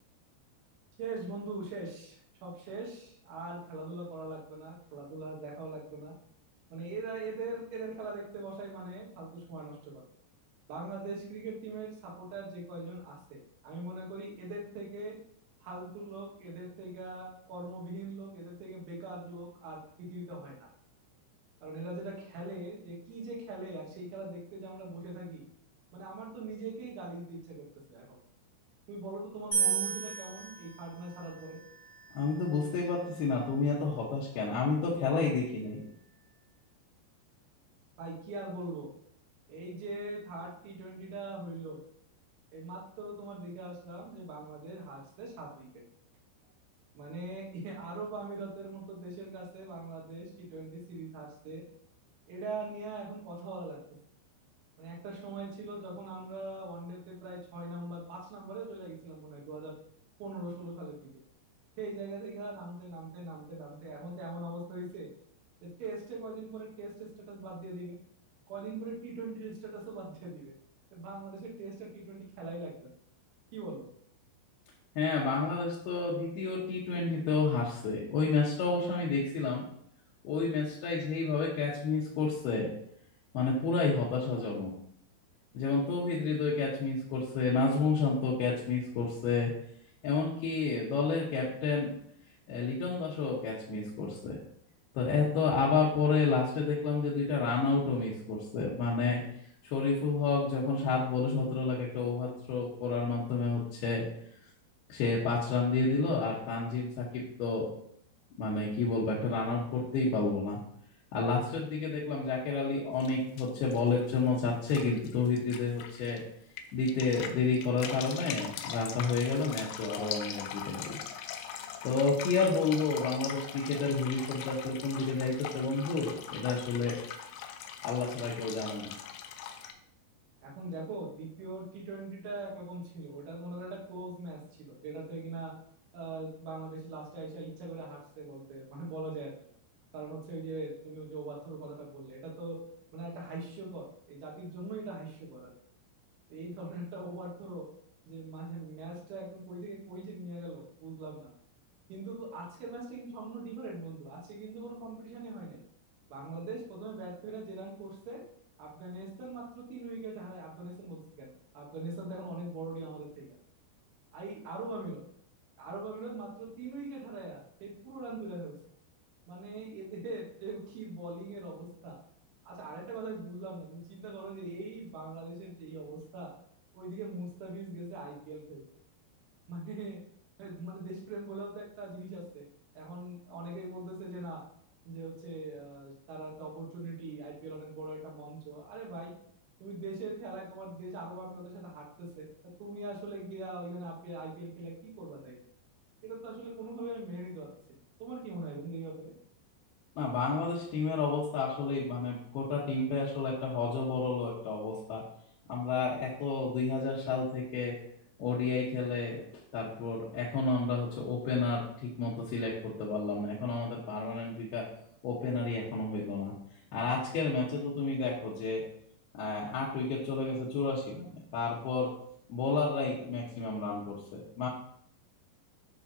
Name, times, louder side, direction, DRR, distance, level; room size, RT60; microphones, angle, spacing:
voice 1, 1.0-6.2 6.7-10.0 10.7-15.2 15.6-20.7 21.6-25.4 25.9-27.7 27.9-28.0 28.9-31.6 38.0-38.9 39.5-41.8 42.5-45.7 47.0-51.6 52.3-53.8 54.8-59.8 60.2-61.1 61.8-65.1 65.6-68.0 68.5-70.5 70.9-72.9 73.5-73.9 130.4-135.5 135.9-139.3 139.9-142.6 142.9-145.5 146.3-147.7 148.1-151.3 151.9-155.6 156.1-158.2 158.6-163.3 164.1-165.0 165.6-168.6 169.3-172.0 172.4-176.3 176.7-178.6 179.5-180.0 180.4-182.5 182.8-184.4 184.9-189.1 189.6-195.4 196.0-197.5 198.0-199.1, right 2 dB, 80° right, -3 dB, 4.1 m, -41 dB
sound 1, 29.5-32.7, right 7 dB, 25° left, 1.5 m, -34 dB
voice 2, 32.1-35.8 75.0-79.6 80.2-82.7 83.3-84.7 85.5-89.5 90.0-91.9 92.5-94.4 94.9-99.2 99.7-104.0 104.9-107.7 108.4-110.6 111.1-116.2 116.7-121.0 121.8-127.0 127.6-128.9 200.0-205.0 205.5-207.8 208.2-209.2 209.5-214.7 215.0-216.3 216.7-218.6 219.1-221.9 222.3-224.5, left 4 dB, 70° left, -5 dB, 2.7 m, -30 dB
sound 2, 113.0-113.1 113.4-114.3 114.7-116.2 116.6-129.7, left 9 dB, 85° left, 2.4 m, -41 dB
10.0 x 5.6 x 2.7 m, 0.67 s
omnidirectional pair, 5.3 m